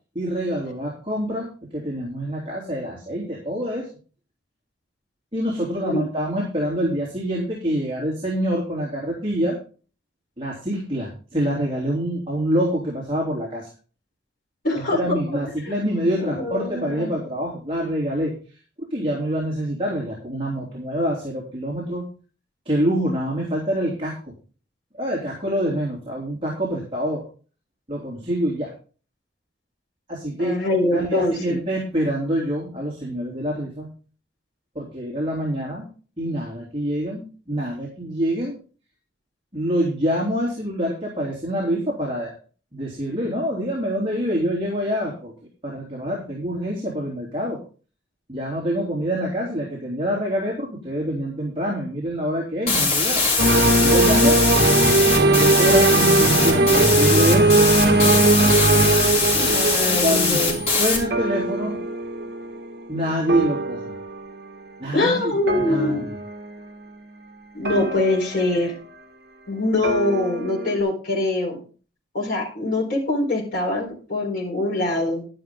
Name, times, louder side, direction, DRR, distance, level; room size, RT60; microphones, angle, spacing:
voice 1, 0.1-1.5 1.7-3.9 5.3-9.6 10.4-13.7 14.9-18.3 18.8-22.1 22.6-24.3 25.0-27.2 27.9-28.7 30.1-30.6 30.9-33.9 34.7-35.9 36.2-38.6 39.5-42.3 42.7-45.3 45.6-47.6 48.3-53.2 53.8-54.4 55.4-58.1 60.0-61.8 62.9-63.9 64.8-65.3 65.7-66.1, equal, 30° right, -3 dB, 3.2 m, -26 dB
voice 2, 14.6-15.7 16.2-17.2 30.4-31.6 59.3-60.6 64.9-66.0 67.5-68.8 69.5-71.6 72.1-75.2, left 2 dB, 50° left, -3 dB, 4.3 m, -24 dB
sound 1, 52.7-61.0, left 3 dB, 30° left, 4.0 m, -22 dB
sound 2, 53.4-62.7 63.1-64.5 65.5-66.5 67.6-68.4 69.8-70.8, right 2 dB, 55° right, 1.6 m, -20 dB
11.5 x 10.5 x 3.8 m, 0.38 s
head